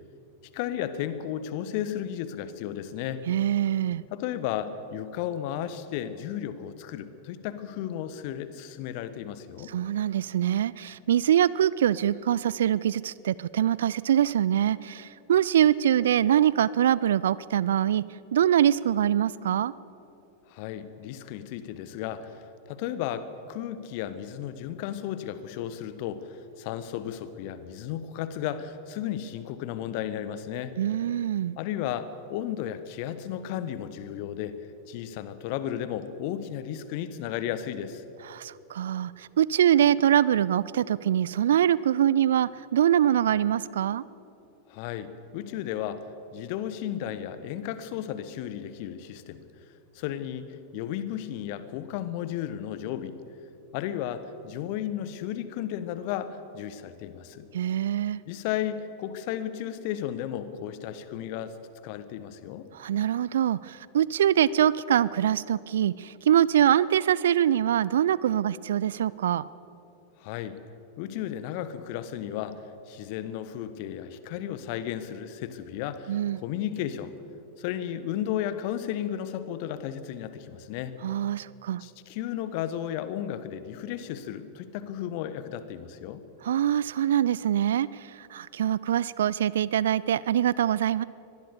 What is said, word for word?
光や天候を調整する技術が必要ですへね。え。例えば床を回して重力を作るといった工夫もすれ進められていますよ。そうなんですね。水や空気を循環させる技術ってとても大切ですよね。もし宇宙で何かトラブルが起きた場合、どんなリスクがありますか？はい、リスクについてですが、例えば空気や水の循環装置が故障すると、酸素不足や水の枯渇がすぐに深刻な問題になりますうーね。ん。あるいは温度や気圧の管理も重要で、小さなトラブルでも大きなリスクにつながりやすいです。ああ、そっか。宇宙でトラブルが起きた時に備える工夫にはどんなものがありますか？はい、宇宙では自動診断や遠隔操作で修理できるシステム、それに予備部品や交換モジュールの常備、あるいは乗員の修理訓練などが重視されています。へえ。実際、国際宇宙ステーションでもこうした仕組みが使われていますよ。あ、なるほど。宇宙で長期間暮らす時、気持ちを安定させるにはどんな工夫が必要でしょうか？はい、宇宙で長く暮らすには、自然の風景や光を再現する設備やうん。コミュニケーション、それに運動やカウンセリングのサポートが大切になってきますね。ああ、そっか。地球の画像や音楽でリフレッシュするといった工夫も役立っていますよ。ああ、そうなんですね。あ、今日は詳しく教えていただいてありがとうございます。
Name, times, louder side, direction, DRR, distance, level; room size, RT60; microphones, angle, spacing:
voice 1, 0.5-3.2 4.1-9.7 20.5-30.7 31.6-34.6 34.9-38.0 44.7-46.0 46.3-49.4 49.9-53.2 53.7-57.5 58.3-61.6 61.8-62.7 70.2-70.6 71.0-77.2 77.6-80.9 81.8-86.2, left 10 dB, 45° left, 13 dB, 1.2 m, -34 dB
voice 2, 3.3-4.0 9.7-18.0 18.3-19.7 30.8-31.6 38.3-44.0 57.5-58.2 62.7-69.5 76.1-76.4 81.0-81.8 86.4-91.0, right 10 dB, 60° right, 20 dB, 0.4 m, -24 dB
24.0 x 19.0 x 7.0 m, 2.8 s
figure-of-eight pair, 90°, 0 cm